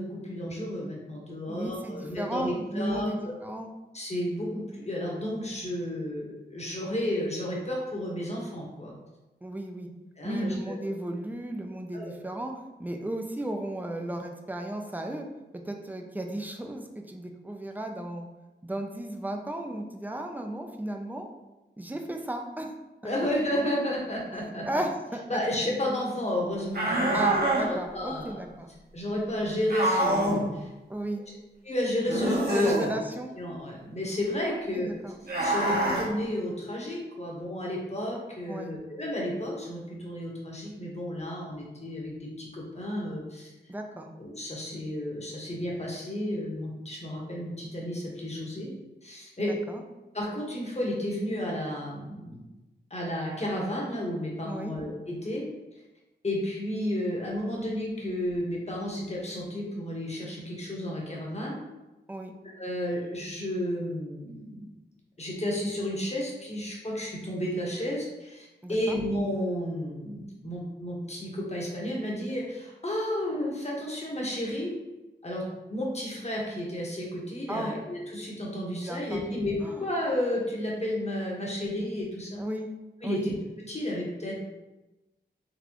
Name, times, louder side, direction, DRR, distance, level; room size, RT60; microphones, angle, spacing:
voice 1, 0.0-3.1 3.9-8.9 10.2-10.8 11.9-12.1 23.0-24.8 25.3-27.3 27.6-28.4 28.9-30.7 31.6-32.7 33.4-34.9 35.4-43.5 44.2-48.7 49.0-49.5 50.1-52.4 52.9-55.4 56.2-61.6 62.6-64.7 65.2-74.7 75.2-82.4 83.0-84.5, left 1 dB, 35° left, -3 dB, 1.2 m, -32 dB
voice 2, 1.5-3.7 9.4-9.9 10.2-12.5 12.8-15.3 15.7-18.3 18.6-21.3 21.8-22.7 24.7-25.2 27.1-28.7 30.9-31.3 32.4-33.3 34.5-35.2 38.5-38.8 43.7-44.1 49.4-49.8 54.4-54.7 62.1-62.3 68.6-69.0 77.5-77.7 78.8-79.9 82.4-82.7 83.0-83.3, right 1 dB, 10° right, 3 dB, 0.5 m, -34 dB
sound 1, 26.7-27.7 29.7-30.4 32.1-32.9 35.3-36.1, right 1 dB, 55° right, 1.0 m, -25 dB
4.1 x 3.3 x 3.0 m, 1.0 s
wide cardioid pair, 75°, 19 cm